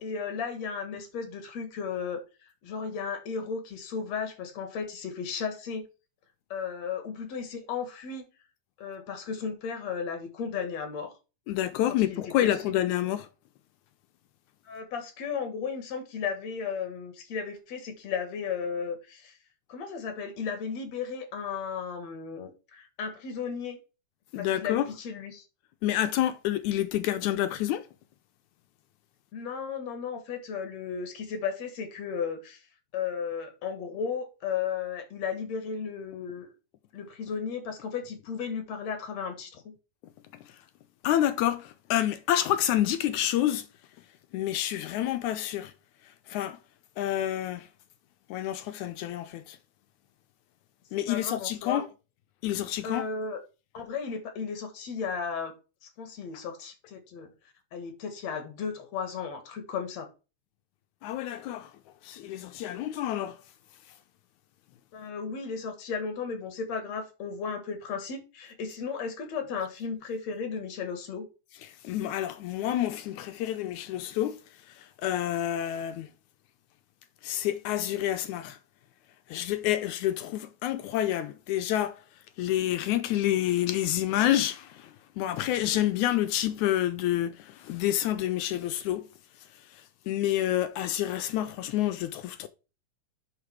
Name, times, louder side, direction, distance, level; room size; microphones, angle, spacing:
voice 1, 0.0-5.9 6.5-8.3 8.8-11.1 12.1-12.5 14.7-19.4 19.7-23.8 24.4-25.4 29.3-32.6 32.9-36.5 36.9-39.8 50.9-51.8 52.8-53.4 53.7-55.5 55.8-57.3 57.7-60.1 64.9-71.3, left 6 dB, 60° left, 3.0 m, -35 dB
voice 2, 11.5-13.3 24.3-24.9 25.8-27.9 40.3-40.6 41.0-43.7 44.3-45.7 46.0-46.6 47.0-47.7 48.3-49.6 50.9-51.9 52.4-53.1 61.0-61.7 62.0-63.4 71.6-76.1 77.2-78.6 79.3-82.0 82.4-89.1 89.4-92.5, left 12 dB, 75° left, 1.9 m, -28 dB
8.8 x 6.6 x 4.6 m
omnidirectional pair, 3.6 m